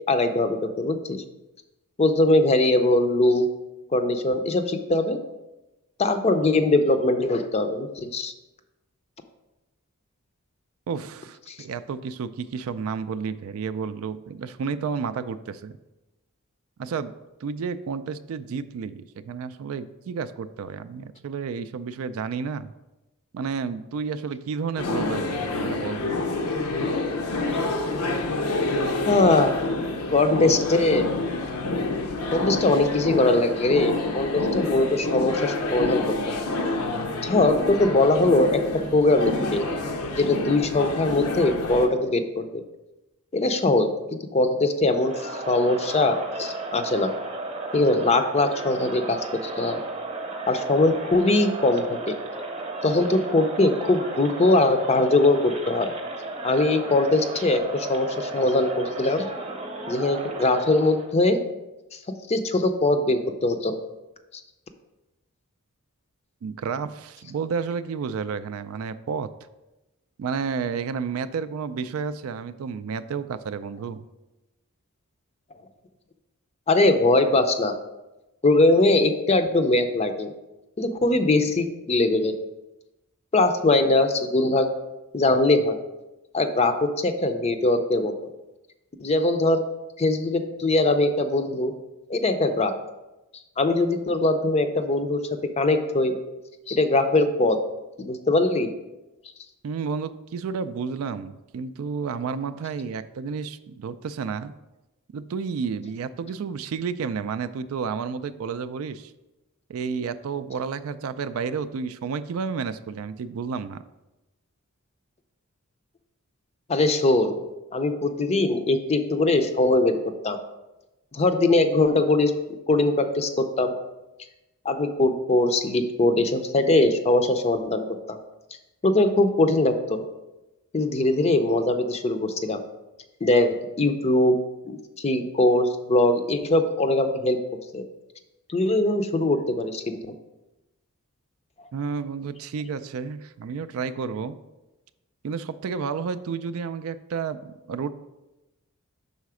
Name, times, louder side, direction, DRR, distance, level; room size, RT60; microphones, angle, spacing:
voice 1, 0.1-1.2 2.0-3.5 3.9-5.2 6.0-8.3 11.5-11.6 29.1-29.7 30.1-31.1 32.3-36.0 36.3-36.5 37.2-38.6 38.9-39.7 40.1-42.6 43.3-43.9 44.3-45.1 45.5-47.1 47.7-49.8 50.5-52.2 52.8-55.9 56.4-59.3 59.9-61.4 62.3-63.8 76.7-77.8 78.4-80.3 80.8-82.3 83.3-84.7 85.1-85.8 86.3-88.1 89.0-89.6 90.0-91.7 92.1-92.8 93.6-95.2 95.6-96.2 96.7-97.6 98.0-98.7 116.7-117.4 117.7-120.0 120.2-120.4 121.1-122.3 122.7-123.7 124.6-128.2 128.8-130.1 130.7-132.6 133.2-133.5 133.8-134.4 134.7-137.4 137.7-137.8 138.5-140.0, left 2 dB, 30° left, 8 dB, 0.4 m, -21 dB
voice 2, 10.9-15.7 16.8-17.1 17.4-22.7 23.3-26.2 66.4-69.3 70.2-74.0 99.6-104.5 105.1-109.1 109.7-113.8 141.7-144.4 145.2-147.9, right 5 dB, 70° right, 13 dB, 0.3 m, -31 dB
sound 1, 24.8-41.9, left 2 dB, 85° left, 0.7 m, -28 dB
Crowd, 44.8-61.1, right 3 dB, 30° right, 0.8 m, -34 dB
5.6 x 4.1 x 4.8 m, 1.0 s
head